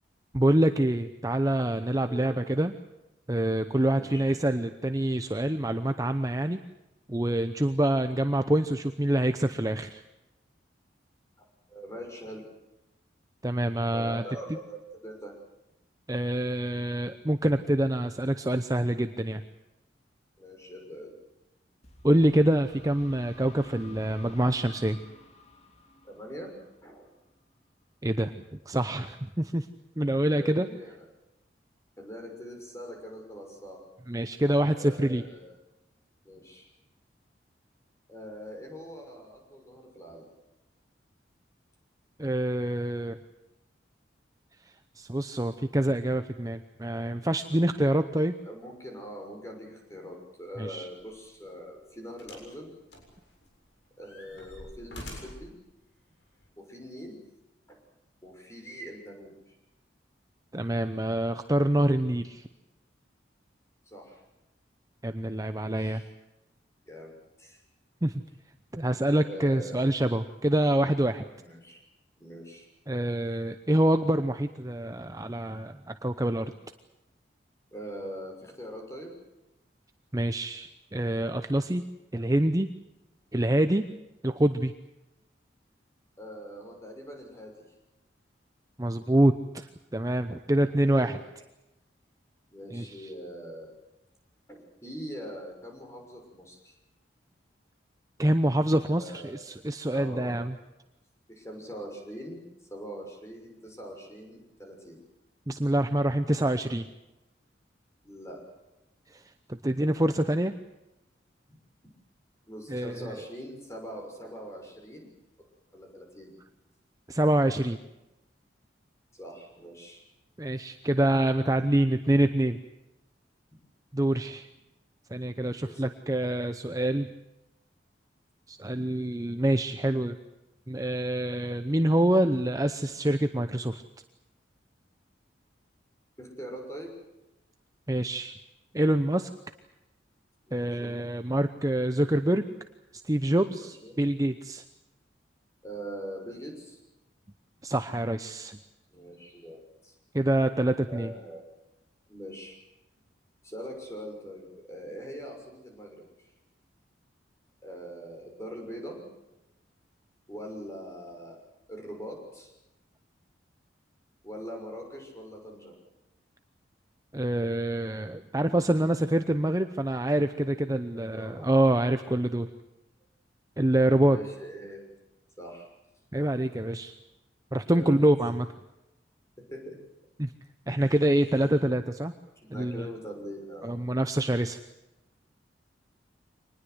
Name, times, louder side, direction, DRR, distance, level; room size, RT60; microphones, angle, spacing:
voice 1, 0.3-2.8 3.3-6.6 7.1-10.0 13.4-14.2 16.1-19.4 22.0-25.0 28.0-28.3 28.7-29.7 30.0-30.7 34.1-35.2 42.2-43.2 45.0-48.3 50.6-50.9 60.5-62.4 65.0-66.0 68.0-68.2 68.7-71.2 72.9-76.5 80.1-81.9 82.1-82.7 83.3-83.9 84.2-84.7 88.8-91.2 92.7-92.9 98.2-100.5 105.5-106.9 109.1-109.2 109.5-110.6 112.7-113.1 117.1-117.8 120.4-122.6 123.9-124.5 125.1-127.1 128.5-130.2 130.7-133.8 137.9-138.3 138.7-139.3 140.5-142.5 143.0-144.6 147.6-148.6 150.1-151.1 167.1-172.5 173.6-174.2 176.1-176.9 177.5-178.5 180.2-180.3 180.7-182.1 182.5-182.9 183.6-184.6, right 1 dB, 20° right, 8 dB, 0.8 m, -26 dB
voice 2, 2.1-2.4 3.9-4.4 11.7-12.4 13.9-15.3 20.4-21.1 26.0-26.5 26.8-27.1 30.1-31.1 32.0-33.8 34.7-35.5 36.2-36.7 38.1-40.3 48.4-52.7 54.0-55.5 56.6-57.2 57.7-57.8 58.2-59.6 63.9-64.2 65.5-66.1 66.9-67.6 69.2-69.9 71.2-71.8 72.2-72.7 77.7-79.1 86.2-87.6 90.7-91.1 92.5-93.7 94.5-96.8 99.0-99.4 99.9-100.4 101.3-105.0 108.0-108.4 111.5-111.6 112.5-115.1 115.7-116.3 119.1-120.0 125.6-125.8 136.2-136.9 140.4-140.9 143.5-144.0 145.6-146.8 148.9-149.9 150.8-151.4 152.1-152.6 153.4-156.3 157.6-159.0 160.3-161.4 161.7-162.5 164.2-165.8 170.9-171.5 174.0-174.9 175.4-175.7 177.7-177.9 179.5-179.8 180.7-181.4 182.4-183.7, equal, 15° left, 2 dB, 6.4 m, -42 dB
sound 1, 21.8-27.5, left 1 dB, 35° left, 2.8 m, -52 dB
sound 2, 51.0-51.2 52.2-52.5 52.9-53.6 54.0-55.5 56.4-56.5, left 1 dB, 70° left, 7.2 m, -45 dB
25.5 x 20.0 x 8.0 m, 0.95 s
head